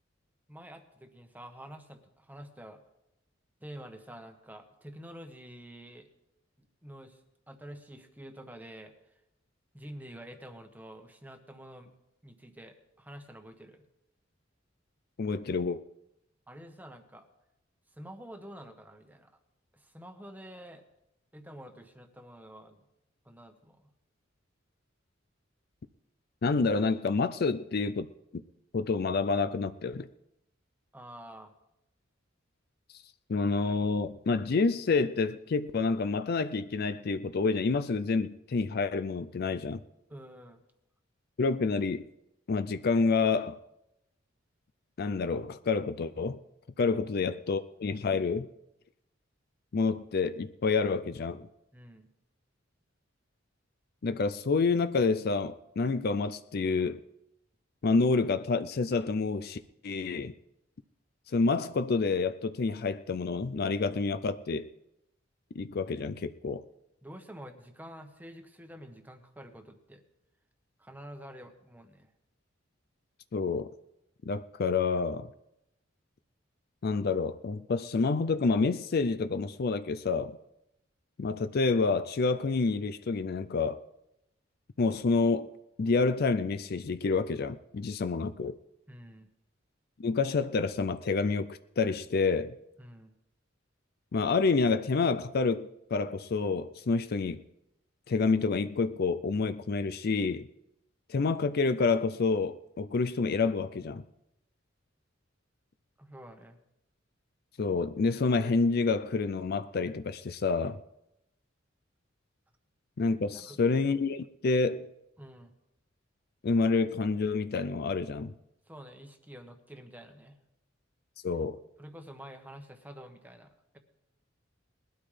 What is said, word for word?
前会った時にさ、話した、話したテーマでさ、なんかテクノロジーの新しい普及とかで人類が得たものと失ったものについて話したの覚えてる？覚えてる覚あれでさ、なんかスマホはどうなのかなみたいな。スマホで得たものと失ったものは何だと思なんだろう、なんか待つっていうこことを学ばなくなったよね。う？あその、まあ、人生って結構なんか待たなきゃいけないっていうこと多いじゃん。今すぐ全部手に入るものってないじゃん。あー、うん、黒くなり、まあ、時間が、なんだろう、かかること、かかることでやっと手に入るものっていっぱいあるわけじゃん。うん、だからそういう中でさ、何かを待つっていう、まあ、能力が大切だと思うし、その待つことでやっと手に入ったもののありがたみ分かっていくわけじゃん、結構。どうしても時間、成熟するために時間かかることって必ずあるもんね。そう。だから、なんだろう。やっぱスマホとか、まあメッセージとかもそうだけどさ、まあ例えば違う国にいる人になんか、もうそのリアルタイムでメッセージできるわけじゃん。時差もなく。うん、昔だったらさ、まあ手紙を送ったりして、うん、まあある意味なんか手間がかかるからこそ、その人に手紙とか一個一個思い込めるし、手間かけるからこそ送る人も選ぶわけじゃん。そうだね。そう。で、その前返事が来るのを待ったりとかしてさ、なんかそれによってうん。生まれる感情みたいのはあるじゃん。そうね、意識を乗っけるみたいなね。そそれこそ前話した茶道みたいな。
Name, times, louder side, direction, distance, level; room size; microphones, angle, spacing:
voice 1, 0.5-2.8 3.6-6.1 6.6-7.2 7.5-8.9 9.7-11.9 12.2-13.8 16.5-17.3 18.0-19.3 19.7-20.8 21.3-22.9 23.2-23.9 30.9-31.5 40.1-40.6 46.8-47.0 51.7-52.1 65.9-66.0 67.0-70.0 70.8-72.1 88.9-89.3 92.8-93.1 106.0-106.6 113.4-113.6 115.2-115.5 118.7-120.4 121.8-123.5, equal, 10° right, 1.1 m, -48 dB
voice 2, 15.2-15.8 26.4-28.1 28.3-28.4 28.7-30.1 33.3-39.8 41.4-42.1 42.5-43.6 45.0-46.4 46.8-48.5 49.7-51.5 54.0-57.0 57.8-60.3 61.3-64.7 65.6-66.6 73.3-73.7 74.3-75.3 76.8-80.4 81.2-83.8 84.8-85.5 85.8-88.6 90.0-92.5 94.1-97.4 98.1-100.5 101.1-104.0 107.6-110.8 113.0-114.9 116.4-118.3 121.2-121.6, left 4 dB, 50° left, 0.4 m, -28 dB
20.5 x 12.5 x 3.3 m
head